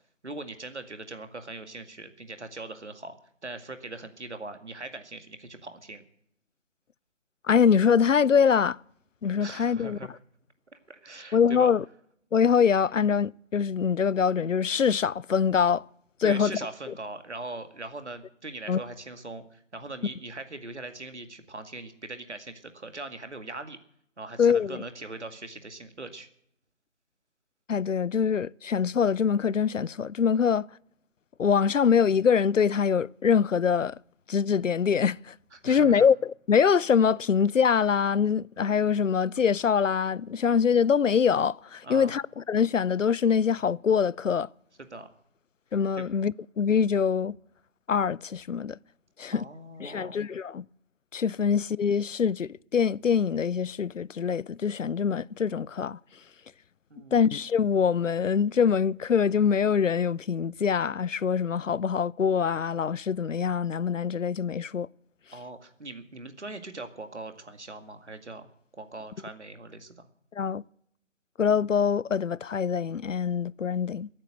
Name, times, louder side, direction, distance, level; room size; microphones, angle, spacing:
voice 1, 0.2-3.1 3.4-6.0 9.4-10.1 10.9-11.7 16.2-23.8 24.2-26.3 35.5-36.1 41.8-42.1 44.8-45.1 46.0-46.1 49.3-50.2 56.9-57.2 65.3-70.1, right 2 dB, 65° right, 2.1 m, -41 dB
voice 2, 7.5-8.8 9.2-10.0 11.3-11.8 12.3-15.9 16.2-16.6 18.7-18.8 24.4-24.8 27.7-30.7 31.4-34.0 34.3-35.3 35.6-44.5 45.7-47.4 47.9-48.8 49.2-49.5 49.8-50.6 51.1-56.0 57.1-64.9 70.4-70.6 71.4-74.1, left 6 dB, 85° left, 0.6 m, -24 dB
20.5 x 8.9 x 7.7 m
figure-of-eight pair, 170°, 37 cm